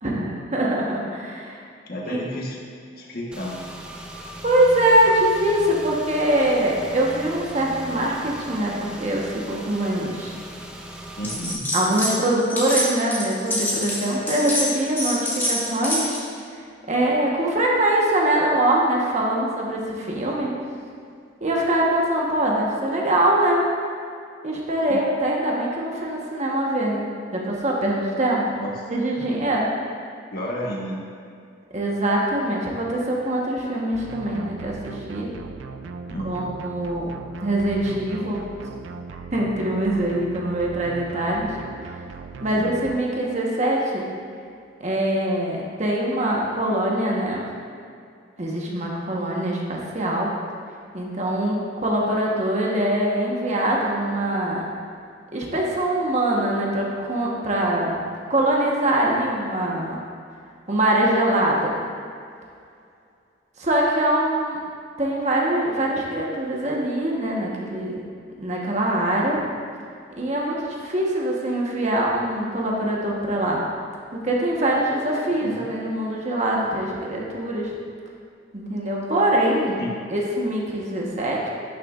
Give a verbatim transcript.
É bem E difícil explicar, né. Pois é, difícil, porque eu vi um certo marketing, né, porque eu sigo algumas Uhum. algumas produtoras, né, você, por exemplo, eu recebi notificações, eh, com frequência, né, na Warner, falando sobre esse filme, e eu ficava pensando: "Pô, deve ser legal, né". E esperei até, ainda bem que eu não fui no cinema ver. Já pensou a perda de tempo Nossa. e de dinheiro? Pior ainda, né. Exatamente, aconteceu com outros filmes também, né, que eu assisti, Uhum. como Resident Evil, entre uns aí que eu não vou entrar em detalhes. Mas esse Mickey dezessete, eh, tem uma colônia, né, existe uma colônia espacial, então um colaborador ele é enviado numa expedição humana, né, pra con pra colonizar ali uma uma área gelada. Só que é um tem vários várias criaturas ali, né, naquele naquela área, e é muito difícil você enviar um colaborador pra lá, porque tem vários desafios ali no mundo gelado, tem as criaturas, entendeu. Porém, Sim. esse Mickey dezessete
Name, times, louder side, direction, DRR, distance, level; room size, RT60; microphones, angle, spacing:
voice 1, 0.0-1.6 2.1-2.2 4.4-10.3 11.7-16.2 16.9-20.5 21.4-23.6 24.4-28.4 28.9-29.7 31.7-35.3 36.2-37.1 37.4-38.4 39.3-41.6 42.4-44.1 44.8-47.5 48.4-50.3 50.9-54.6 55.3-58.0 58.3-60.0 60.7-61.7 63.6-64.6 65.0-68.0 68.4-69.4 70.2-73.6 74.1-77.8 78.5-79.8 80.1-81.5, right 1 dB, 35° right, -2 dB, 1.1 m, -23 dB
voice 2, 1.9-2.6 3.0-3.6 11.2-11.7 24.9-25.0 28.6-28.7 29.1-29.3 30.3-31.1 36.1-36.5 42.5-42.7 75.4-75.6 79.8-80.0, equal, 50° left, -3 dB, 1.3 m, -31 dB
Car / Engine, 3.3-11.6, right 1 dB, 5° right, 0.5 m, -38 dB
sound 1, 11.2-12.2 12.4-16.3, left 1 dB, 10° left, 1.3 m, -26 dB
sound 2, 33.9-43.0, right 4 dB, 80° right, 0.4 m, -38 dB
11.5 x 6.5 x 2.5 m, 2.4 s
head